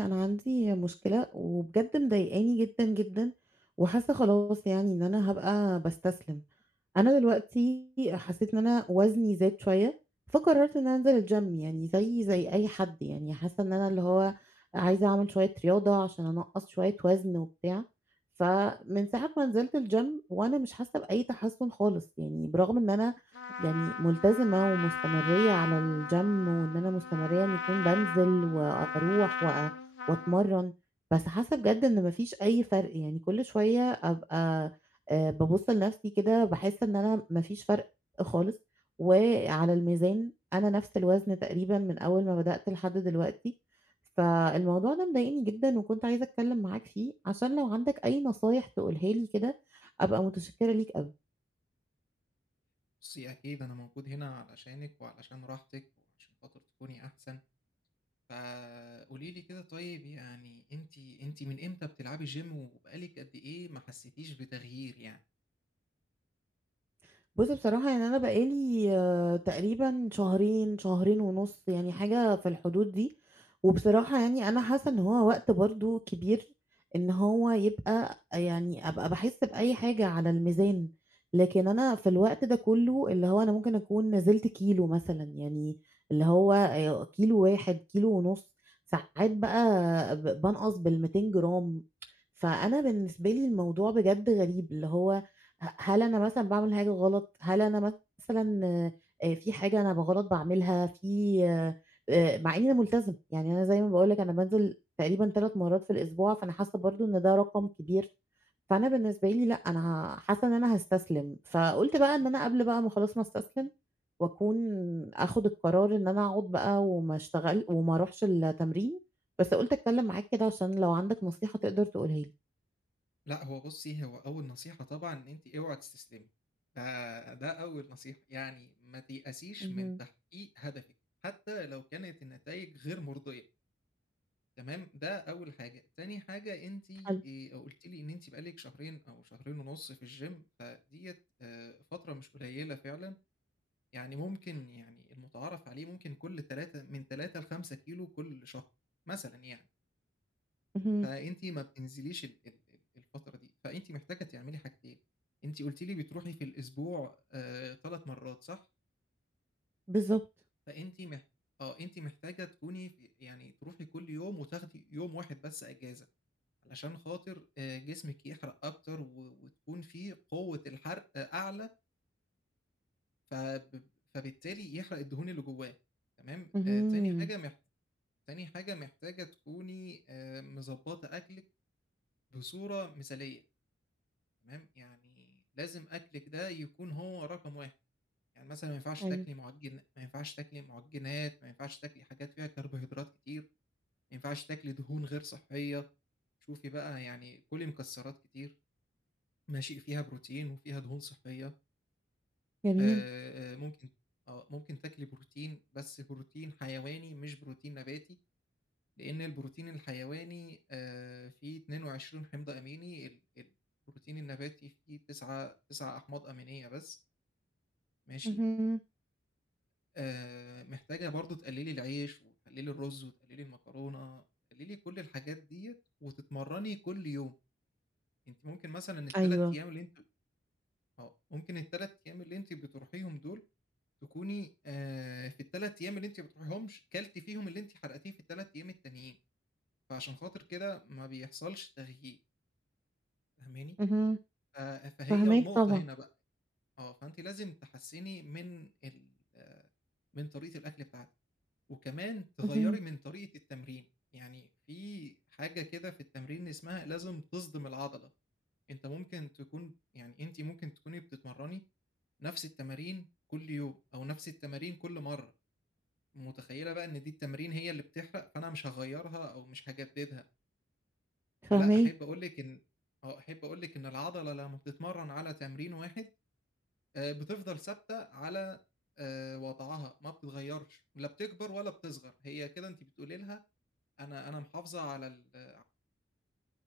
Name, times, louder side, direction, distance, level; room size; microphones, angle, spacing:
voice 1, 0.0-3.3 3.8-6.4 6.9-9.9 10.3-14.3 14.7-17.8 18.4-23.1 23.6-29.7 30.1-30.7 31.1-34.7 35.1-37.8 38.2-38.5 39.0-43.3 44.2-49.5 49.8-51.1 67.4-73.1 73.4-76.4 76.9-80.9 81.3-85.7 86.1-88.4 88.9-91.8 92.4-95.2 95.6-97.9 98.3-98.9 99.2-101.7 102.1-104.7 105.0-108.1 108.7-113.7 114.2-119.0 119.4-122.3 129.6-130.0 137.1-137.2 150.7-151.1 159.9-160.2 176.5-177.3 189.0-189.2 202.6-203.0 218.2-218.8 229.1-229.5 243.8-244.2 245.1-245.8 252.5-252.8 271.5-271.9, right 1 dB, 10° right, 0.4 m, -28 dB
Trumpet, 23.3-30.5, left 6 dB, 75° left, 0.5 m, -36 dB
voice 2, 53.0-55.8 56.8-57.4 58.3-65.2 123.3-126.3 126.7-130.8 131.2-133.4 134.6-141.1 141.4-143.2 143.9-148.6 149.1-149.6 151.0-152.6 152.9-153.0 153.6-155.0 155.4-158.6 160.7-161.2 161.6-166.0 166.6-171.7 173.3-173.9 174.1-175.7 176.2-177.5 178.3-181.4 182.3-183.4 184.4-187.7 188.4-193.4 194.1-195.8 196.5-198.5 199.5-201.5 202.8-203.9 204.3-208.0 209.0-213.5 214.1-217.0 218.1-218.4 219.9-224.2 224.5-225.7 226.0-227.4 228.3-230.0 231.0-233.4 234.1-239.2 239.9-242.2 243.4-243.8 244.5-246.1 246.8-249.6 250.1-251.1 251.7-253.9 254.1-258.1 258.7-261.6 262.2-263.1 263.3-265.3 266.1-270.2 271.5-272.6 273.0-276.1 276.9-278.6 279.0-283.4 284.0-285.6, left 2 dB, 50° left, 1.2 m, -43 dB
10.5 x 4.5 x 4.1 m
head